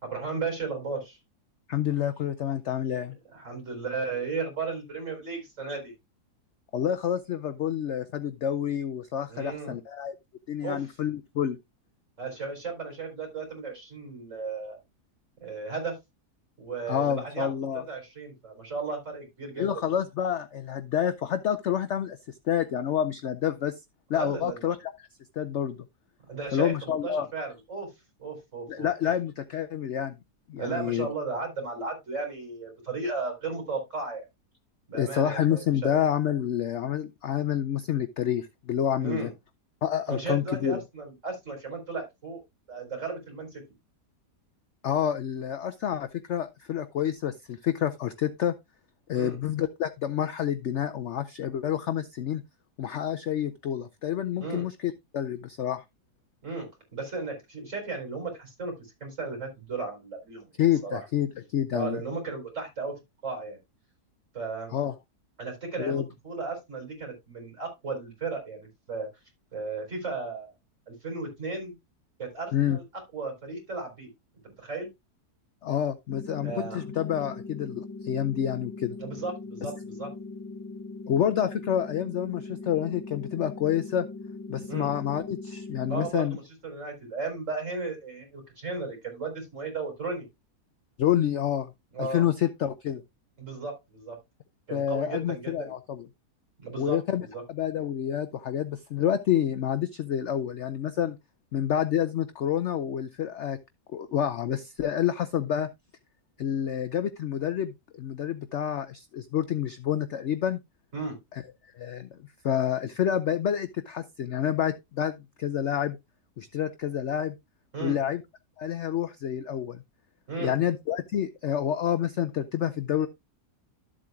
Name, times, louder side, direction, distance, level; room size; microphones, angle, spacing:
voice 1, 0.0-1.2 3.3-5.9 9.3-9.8 10.6-10.9 12.2-14.8 15.4-16.0 16.6-20.0 24.1-24.7 26.3-27.9 28.2-29.1 30.6-34.2 34.9-36.0 39.0-39.3 40.1-42.4 42.7-43.6 49.1-49.4 54.4-54.7 56.4-61.0 61.7-62.9 63.2-63.6 64.3-64.7 65.4-69.1 69.5-70.5 70.9-71.8 72.2-74.1 74.4-74.9 76.4-76.8 79.0-80.1 84.7-84.9 85.9-90.3 91.9-92.3 93.4-94.2 94.7-95.7 96.6-97.0 97.2-97.4 110.9-111.2 117.7-118.0 120.3-120.6, right 4 dB, 45° right, 4.5 m, -35 dB
voice 2, 1.7-3.1 5.7-5.8 6.7-10.1 10.5-11.6 16.9-17.8 19.6-23.7 24.1-24.9 25.4-25.9 26.5-27.3 28.7-30.2 30.5-31.1 34.9-39.3 39.8-40.8 44.8-48.5 49.1-52.4 52.8-55.8 60.6-62.0 64.7-64.9 65.8-66.0 72.5-72.8 75.6-79.0 81.1-84.1 84.5-86.4 91.0-91.7 92.0-93.0 94.7-96.1 96.8-101.2 101.5-103.6 103.9-105.7 106.4-110.6 111.8-112.2 112.4-116.0 116.4-117.4 117.8-118.2 118.6-119.8 120.4-123.1, left 10 dB, 65° left, 0.7 m, -28 dB
sound 1, 76.1-86.1, left 3 dB, 15° left, 0.8 m, -40 dB
13.0 x 7.6 x 2.3 m
omnidirectional pair, 1.7 m